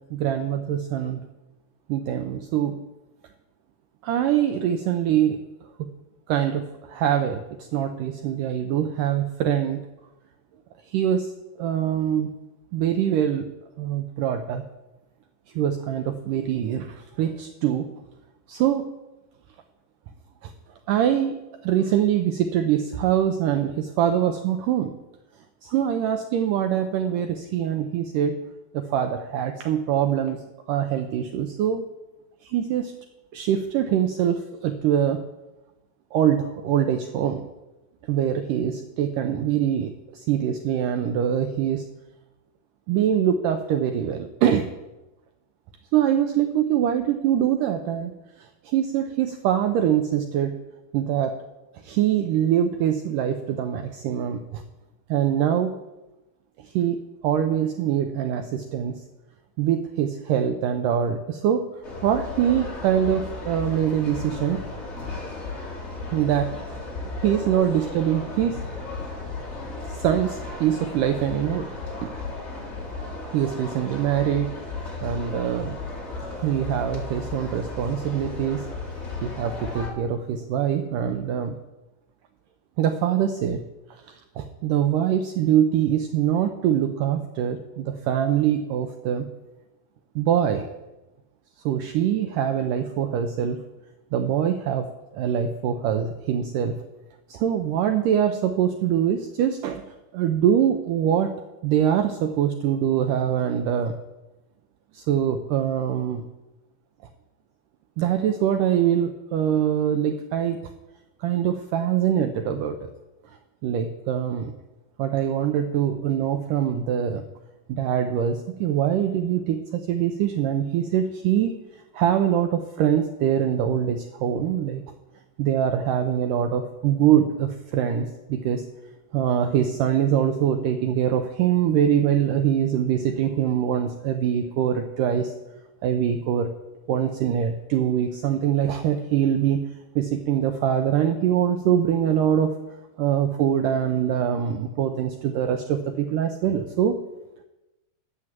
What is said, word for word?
grandmothers and them. So I recently kind of have a, it's not recently, I do have a friend. He was um, very well uh, brought up. He was kind of very rich too. So I recently visited his house and his father was not home. So I asked him what happened, where is he, and he said the father had some problems or health issues. So he just shifted himself uh, to a old old age home where he is taken very seriously and uh, he is being looked after very well. So I was like, okay, why did you do that? And he said his father insisted that he lived his life to the maximum and now he always need an assistance with his health and all. So what he kind of uh, made a decision that he is not disturbing his son's piece of life anymore. He is recently married and uh, he have his own responsibilities. He have to take care of his wife and um, the father said the wife's duty is not to look after the family of the boy. So she have a life for herself, the boy have a life for her himself. So what they are supposed to do is just uh, do what they are supposed to do have and uh, so um, that is what I will uh, like I kind of fascinated about it. Like um, what I wanted to know from the dad was, okay, why did you take such a decision? And he said he have a lot of friends there in the old age home. Like they are having a lot of good uh, friends because uh, his son is also taking care of him very well. He is visiting him once a week or twice a week or once in a two weeks, something like that. He'll be visiting the father, and he also bring a lot of uh, food and um, clothing to the rest of the people as well. So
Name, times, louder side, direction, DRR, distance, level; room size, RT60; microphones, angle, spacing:
voice 1, 0.1-1.2 1.9-2.8 4.0-5.4 6.3-6.6 6.9-9.8 10.9-11.3 11.6-12.3 12.7-13.5 13.8-14.6 15.6-17.9 18.5-18.8 20.4-20.5 20.9-21.4 21.6-24.9 25.6-28.4 28.7-30.4 30.7-31.8 32.4-32.9 33.3-35.2 36.1-37.4 38.1-41.8 42.9-44.7 45.9-48.1 48.4-50.5 50.9-51.4 51.8-54.6 55.1-55.8 56.6-59.0 59.6-61.6 62.0-64.7 66.1-66.5 67.2-68.6 69.9-71.7 72.0-72.1 73.3-74.5 75.0-75.8 76.4-78.6 79.2-81.6 82.8-83.6 84.4-89.3 90.2-90.7 91.7-93.6 94.1-94.9 95.1-96.8 97.3-99.8 100.1-103.9 104.9-106.2 108.0-110.6 111.2-112.9 113.6-114.5 115.0-117.2 117.7-121.5 121.9-124.8 125.4-128.6 129.1-135.3 135.8-136.5 136.9-139.6 140.0-142.5 143.0-147.0, right 9 dB, 80° right, 6 dB, 2.0 m, -23 dB
sound 1, 61.8-79.9, left 3 dB, 25° left, 1.7 m, -35 dB
9.7 x 9.1 x 7.4 m, 1.0 s
omnidirectional pair, 4.4 m